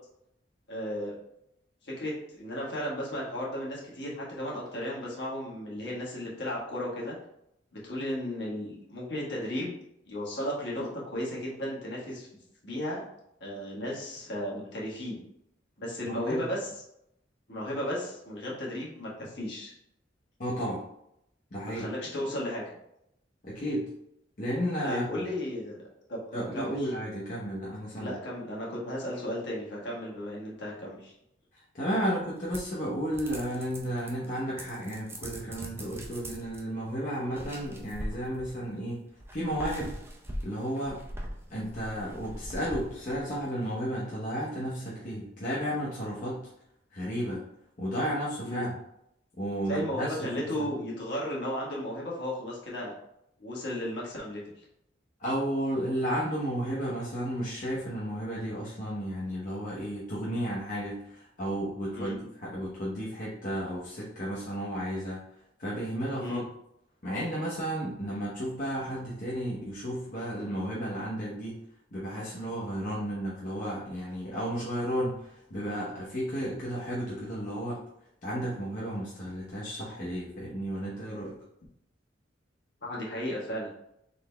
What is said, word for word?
آآ فكرة إن أنا فعلًا باسمع الحوار ده من ناس كتير، حتى كمان أكتريًا باسمعه من اللي هي الناس اللي بتلعب كورة وكده، بتقول إن ال ممكن التدريب يوصّلك لنقطة كويسة جدًا تنافس ف بيها آآ ناس آه، محترفين، بس الموهبة مضبوط. بس الموهبة بس من غير تدريب ما تكفّيش، آه طبعًا، ده ما حقيقي. تخلّيكش توصل لحاجة. أكيد، لإن طيب قُل لي طب لأ لأ كمّل. قُل عادي كمّل، لأ أنا لأ سامعك. كمّل، أنا كنت هاسأل سؤال تاني فكمّل بما إن أنت هتكمّل. تمام، أنا كنت بس باقول إن إن أنت عندك حق يعني في كل كلام أنت قُلته، لإن الموهبة عامةً يعني زي مثلًا إيه، في مواهب اللي هو أنت وبتسأله، بتسأل صاحب الموهبة أنت ضيّعت نَفْسك ليه؟ تلاقيه بيعمل تصرفات غريبة وضيّع نَفْسه إمم. فعلًا وما تلاقي الموهبة ادّاش فرصة. خلّته يتغر إن هو عنده الموهبة، فهو خلاص كده وصل للماكسيمم level. أو اللي عنده موهبة مثلًا مش شايف إن الموهبة دي أصلًا يعني اللي هو إيه، تغنيه عن حاجة أو إمم. بتوديه في ح بتوديه في حتة أو في سكة مثلًا هو عايزها، فبيهملها إمم. خالص. مع إن مثلًا لمّا تشوف بقى حد تاني يشوف بقى الموهبة اللي عندك دي، بيبقى حاسس إن هو غيران منك، اللي هو يعني أو مش غيران، بيبقى في ك كده حقد كده اللي هو أنت عندك موهبة وما استغلتهاش صح ليه، فاهمني والّا أنت إيه رأيك؟ آه دي حقيقة فعلًا.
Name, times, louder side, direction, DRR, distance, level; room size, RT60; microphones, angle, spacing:
voice 1, 0.7-1.1 1.8-7.2 7.7-9.7 10.1-12.3 12.6-13.0 13.4-15.2 15.8-16.7 17.5-19.7 21.7-22.6 24.8-25.8 26.1-26.9 28.0-31.1 48.4-48.7 49.7-52.9 53.4-54.4 61.9-62.1 66.2-66.4 82.8-83.7, left 1 dB, 65° left, -4 dB, 1.5 m, -34 dB
voice 2, 16.1-16.5 20.4-20.8 21.5-21.9 23.4-23.9 24.4-25.2 26.3-28.1 31.5-39.0 39.3-40.0 40.4-41.0 41.5-46.4 46.9-47.4 47.8-48.7 49.4-50.7 55.2-65.2 65.6-66.4 67.0-71.6 71.9-77.8 78.2-81.4, equal, 45° left, -7 dB, 0.9 m, -33 dB
sound 1, 32.5-34.3 34.6-36.6 37.3-38.7 39.2-43.5, equal, 15° right, 0.5 m, -40 dB
4.0 x 3.4 x 3.3 m, 0.78 s
head